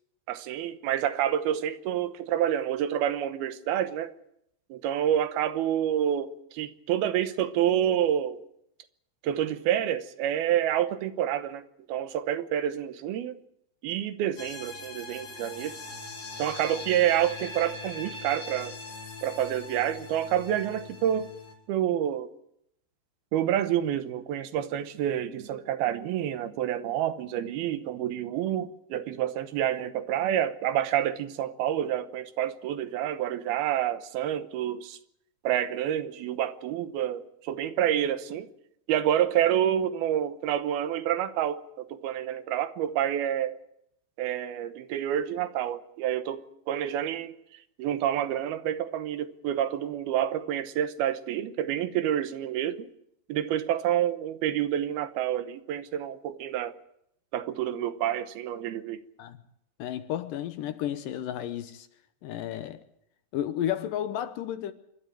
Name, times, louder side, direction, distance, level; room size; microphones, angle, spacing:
voice 1, 0.3-4.1 4.7-8.4 9.2-11.6 11.9-13.4 13.8-15.8 16.4-18.8 19.2-21.3 21.7-22.3 23.3-35.0 35.4-38.5 38.9-43.6 44.2-47.3 47.8-52.9 53.3-56.8 57.3-59.0, right 11 dB, 80° right, 2.9 m, -28 dB
sound 1, 14.4-21.5, left 3 dB, 85° left, 7.0 m, -41 dB
voice 2, 59.8-61.9 62.2-62.8 63.3-64.7, left 11 dB, 70° left, 2.4 m, -32 dB
26.5 x 12.5 x 9.0 m
omnidirectional pair, 4.4 m